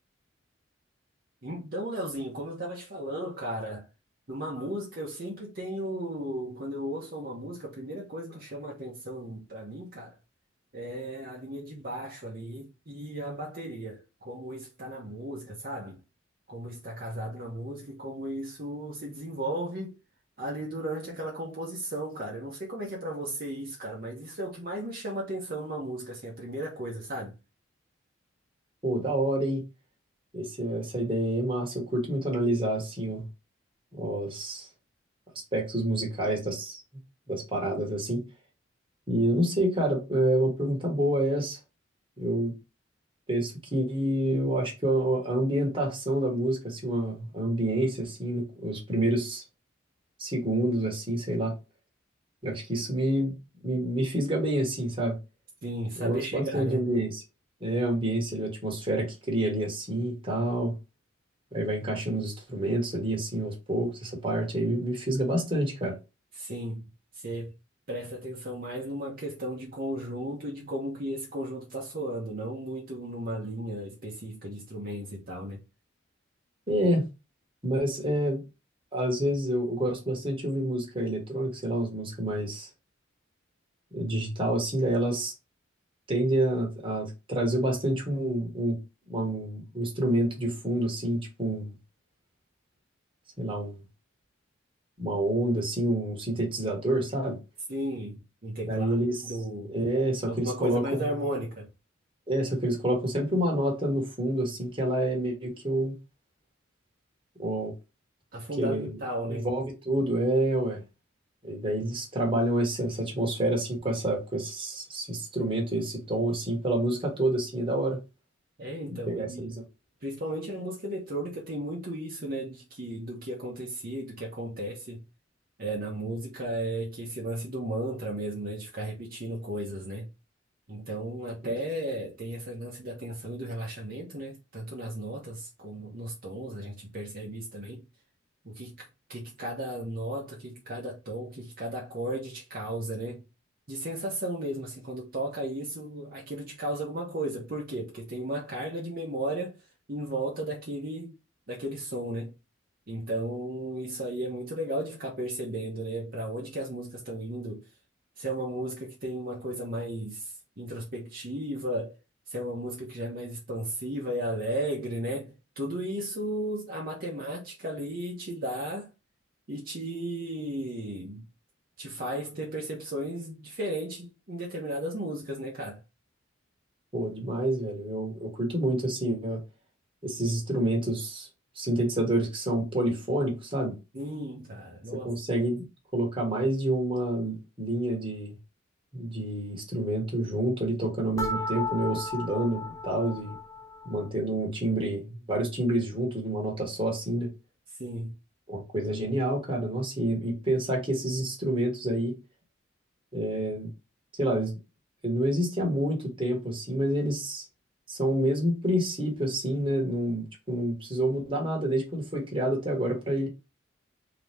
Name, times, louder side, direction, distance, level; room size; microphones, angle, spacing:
voice 1, 1.4-3.9 4.3-10.1 10.7-16.0 16.5-19.9 20.4-27.3 55.6-56.8 66.4-66.8 67.1-67.5 67.9-75.6 97.7-98.9 99.2-99.7 100.3-101.7 108.3-109.5 118.6-119.5 120.0-125.0 125.6-130.1 130.7-137.8 138.4-143.2 143.7-149.6 149.9-151.1 151.5-152.3 152.9-157.6 158.2-160.3 160.6-162.0 162.3-168.9 169.5-171.2 171.8-175.8 183.9-185.1 197.8-198.1, right 1 dB, 50° right, 1.1 m, -35 dB
voice 2, 28.8-29.6 30.3-33.2 33.9-34.7 35.5-36.8 37.3-38.2 39.1-41.6 42.2-42.5 43.3-49.4 50.2-51.5 52.4-53.4 53.6-55.2 56.0-57.2 57.6-60.7 61.5-66.0 76.7-77.1 77.6-78.4 78.9-82.7 83.9-85.3 86.1-88.8 89.1-91.7 93.4-93.8 95.0-97.4 98.7-99.4 99.7-100.8 102.3-106.0 107.4-107.7 108.6-109.0 109.3-110.8 111.4-118.0 118.9-119.6 131.4-131.5 176.9-179.4 180.0-181.3 181.6-183.8 185.0-185.6 185.9-188.3 188.9-193.3 193.8-197.3 198.5-202.1 203.1-203.7 204.2-204.5 205.0-207.4 207.9-213.3, right 1 dB, 25° right, 1.5 m, -28 dB
sound 1, 191.2-194.1, left 2 dB, 15° left, 0.7 m, -34 dB
3.9 x 3.0 x 3.4 m
head